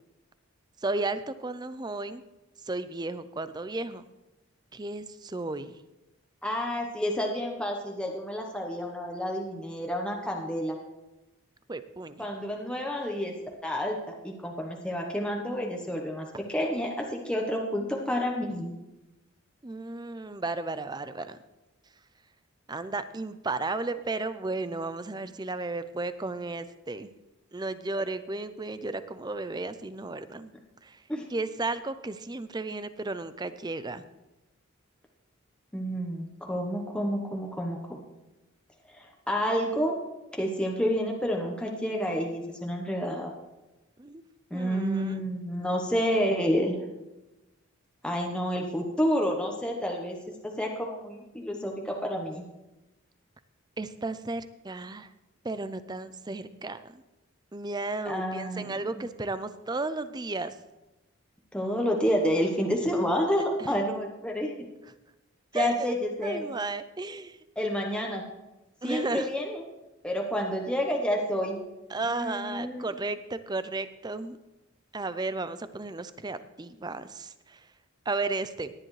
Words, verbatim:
Soy alto cuando joven, soy viejo cuando viejo. ¿Qué soy? Ah, sí, esa es bien fácil, ya yo me la sabía, una vez la adiviné, era una candela. Fue puña. Cuando es nueva y está alta, y conforme se va quemando, ella se vuelve más pequeña, así que otro punto para mí. Mmm, bárbara, bárbara. Anda imparable, pero bueno, vamos a ver si la bebé puede con este. No llore, güey, güey, llora como bebé, así no, ¿verdad? Que es algo que siempre viene, pero nunca llega. Mm, ¿Cómo, cómo, cómo, cómo, cómo? Algo que siempre viene pero nunca llega y esa es una enredada. Mm. Mm, no sé. Ay, no, el futuro, no sé, tal vez esta sea como muy filosófica para mí. Está cerca, pero no tan cerca. Miau, piensa en algo que Ah, esperamos todos los días. todos los días, de ahí el fin de semana. Ay, no, espere. Ya sé, ya Ay, sé. mae. El mañana. Siempre viene, pero cuando llega ya estoy. Ajá, Mm, correcto, correcto. A ver, vamos a ponernos creativas. A ver, este.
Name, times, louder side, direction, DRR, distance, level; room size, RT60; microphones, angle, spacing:
voice 1, 0.8-2.2 2.6-4.0 4.7-5.8 11.7-12.3 19.6-21.4 22.7-27.1 27.5-30.5 30.8-31.0 31.3-34.1 44.0-44.2 44.5-45.2 53.8-55.1 55.4-57.0 57.5-60.6 63.6-63.8 65.5-66.0 66.2-67.4 68.8-69.3 71.9-74.4 74.9-77.7 78.1-78.7, right 3 dB, 20° right, 12 dB, 0.5 m, -34 dB
voice 2, 6.4-10.8 12.2-13.3 13.6-18.7 31.1-31.3 35.7-38.0 38.9-39.9 40.3-43.3 44.5-46.8 48.0-50.2 50.4-52.4 58.1-58.7 61.5-64.5 65.5-66.4 67.6-68.2 68.8-69.6 70.0-71.6 72.0-72.8, equal, 5° left, 0 dB, 1.0 m, -29 dB
18.0 x 10.5 x 3.2 m, 1.0 s
head